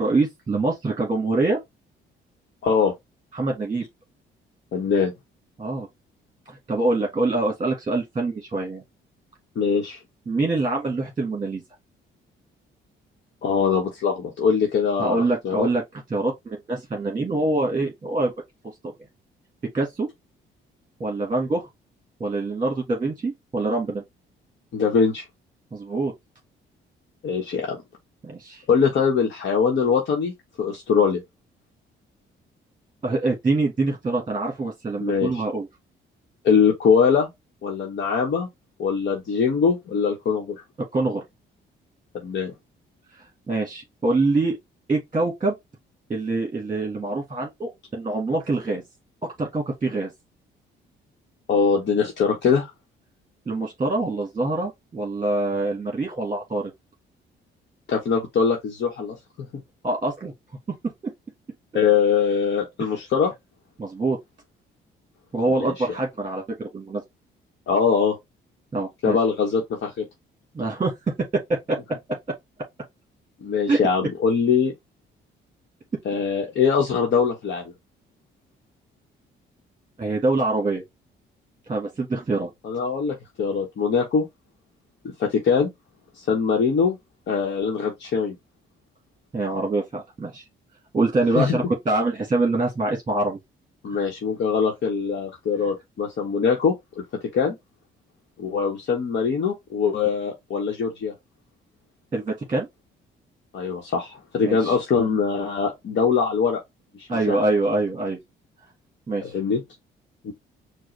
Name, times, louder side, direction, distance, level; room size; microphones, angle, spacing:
voice 1, 0.0-1.6 3.3-3.9 5.6-5.9 6.5-8.8 10.3-11.6 15.0-15.8 16.1-18.3 18.8-18.9 19.7-20.1 21.0-21.6 22.2-24.0 25.7-26.1 28.2-28.6 33.0-35.7 40.9-41.2 43.5-44.6 44.9-45.5 46.1-48.8 49.2-50.1 53.5-56.7 59.8-60.3 62.8-62.9 63.8-64.2 65.3-67.0 68.7-69.2 70.5-70.9 71.3-72.2 73.7-73.8 80.0-80.8 81.7-82.5 89.3-90.4 90.9-93.4 102.1-102.7 104.4-104.7 107.1-108.2 109.1-109.2, right 2 dB, 25° right, 1.5 m, -25 dB
voice 2, 2.6-2.9 4.7-5.1 9.5-10.0 13.4-15.7 24.7-25.2 27.2-27.8 28.7-30.3 30.6-31.2 35.0-35.3 36.4-37.3 37.6-38.5 38.8-40.6 42.1-42.5 51.5-52.7 57.9-59.6 61.7-63.3 65.6-65.7 67.7-68.1 69.0-70.0 73.4-74.7 76.0-77.7 82.6-84.2 85.2-85.7 86.2-87.0 87.3-88.3 91.3-91.6 93.8-97.0 97.3-97.5 98.4-101.1 103.5-106.6 107.1-107.4 109.2-109.6 110.2-110.3, left 6 dB, 60° left, 1.2 m, -22 dB
4.7 x 2.3 x 3.2 m
cardioid pair, 90°, 20 cm